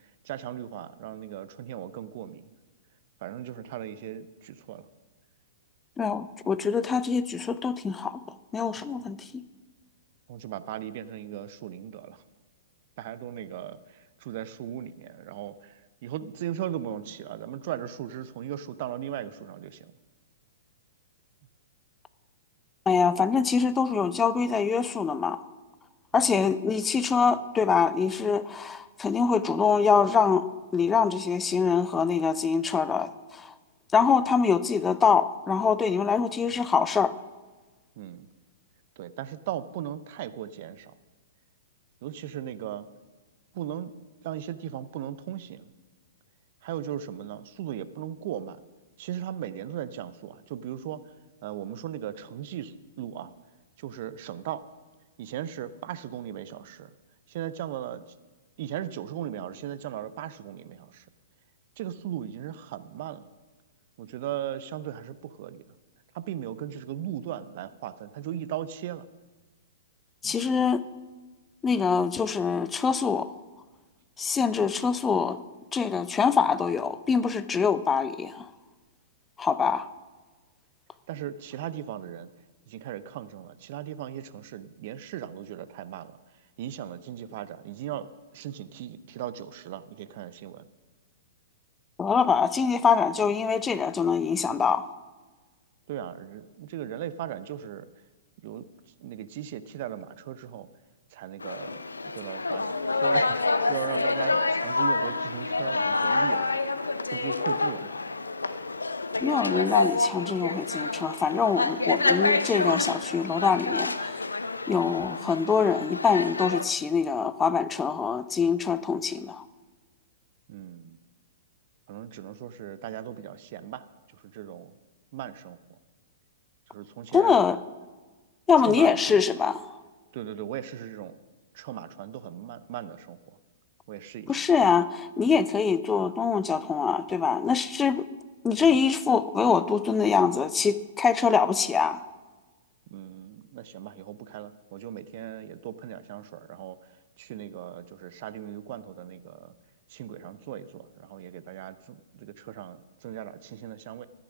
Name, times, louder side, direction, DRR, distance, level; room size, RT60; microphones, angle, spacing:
voice 1, 0.0-2.5 3.2-4.9 6.1-6.3 10.3-12.2 13.0-19.9 26.1-26.3 38.0-38.3 39.0-40.9 42.0-42.9 43.5-43.9 44.2-45.7 46.6-48.6 49.0-51.1 51.4-53.3 53.8-54.6 55.2-56.9 57.3-58.1 58.6-61.1 61.8-63.3 64.0-65.6 66.1-69.1 70.2-70.4 79.7-79.8 81.1-82.3 82.7-86.2 86.6-88.1 88.3-90.7 95.9-97.9 98.4-98.7 99.0-100.7 101.1-106.5 107.1-107.9 120.5-121.0 121.9-123.9 124.1-124.7 125.1-125.8 126.7-127.4 128.7-129.2 130.1-131.2 131.5-133.4 133.9-134.4 142.9-149.5 149.9-154.1, right 11 dB, 50° right, 14 dB, 0.7 m, -37 dB
voice 2, 6.0-8.2 8.5-9.4 22.9-25.4 26.1-30.5 30.7-33.1 33.4-33.5 33.9-37.1 70.2-70.8 71.6-73.3 74.2-75.4 75.7-78.5 79.4-79.9 92.0-94.8 109.2-114.1 114.7-119.4 127.1-127.6 128.5-129.6 134.3-138.1 138.4-142.0, left 6 dB, 15° left, 14 dB, 0.7 m, -24 dB
sound 1, 101.4-116.6, left 3 dB, 85° left, 0.7 m, -28 dB
13.5 x 10.0 x 6.0 m, 1.3 s
figure-of-eight pair, 110°, 0 cm